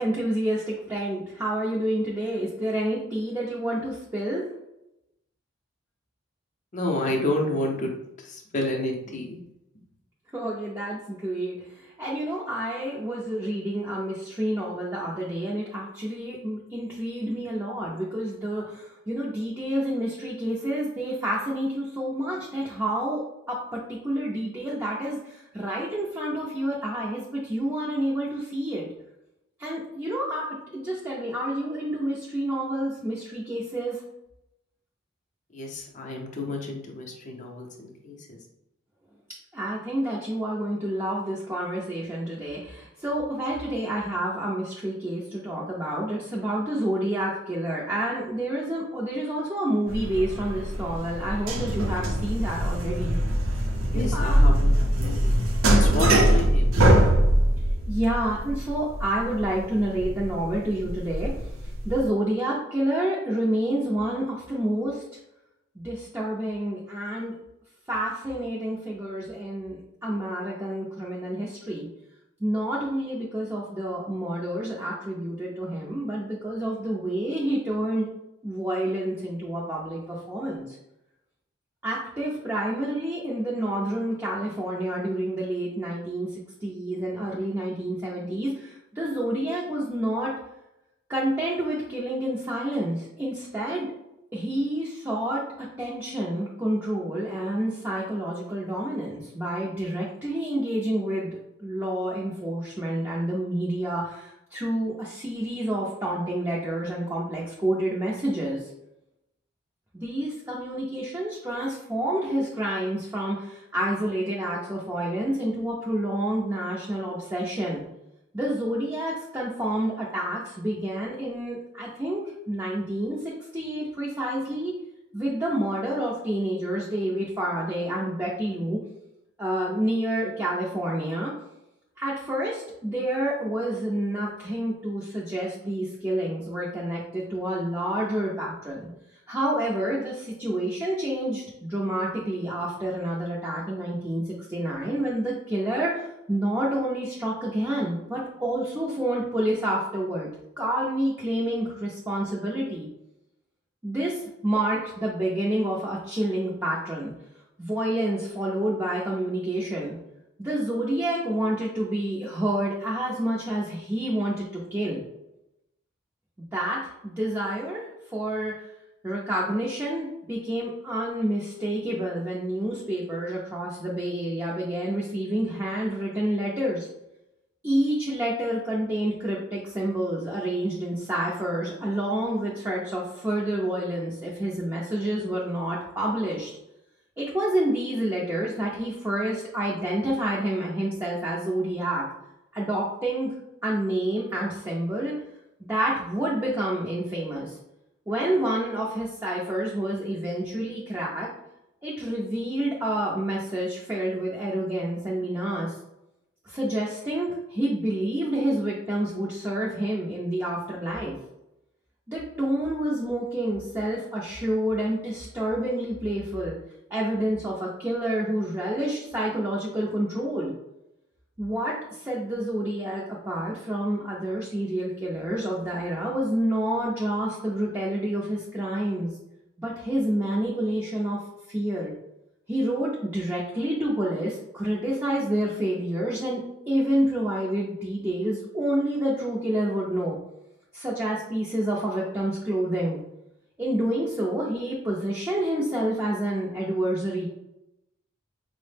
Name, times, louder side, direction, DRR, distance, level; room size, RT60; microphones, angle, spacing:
voice 1, 0.0-4.5 10.3-23.2 23.5-28.9 29.6-34.0 39.5-53.2 53.5-53.6 53.9-54.5 57.9-65.0 65.8-67.3 67.9-71.9 72.4-78.1 78.4-80.8 81.8-90.3 91.1-93.9 94.3-108.7 109.9-117.8 118.3-124.7 125.1-128.8 129.4-131.3 132.0-150.3 150.6-152.9 153.8-157.1 157.6-160.0 160.4-164.4 164.7-165.0 166.5-168.5 169.0-176.9 177.6-186.5 187.2-192.1 192.5-193.4 193.6-195.1 195.6-197.6 198.1-201.3 201.8-205.7 206.4-211.1 212.1-216.5 216.9-220.5 221.4-229.1 229.6-231.2 231.5-231.9 232.5-236.4 236.7-240.2 240.7-243.0 243.6-247.3, right 1 dB, 15° right, -5 dB, 0.5 m, -28 dB
voice 2, 6.7-7.9 8.2-9.4 35.5-38.4 53.9-55.3 55.8-57.1, left 1 dB, 35° left, 1 dB, 0.6 m, -30 dB
sound 1, 49.9-62.0, right 1 dB, 85° right, 0.6 m, -23 dB
4.6 x 2.1 x 3.2 m, 0.87 s
head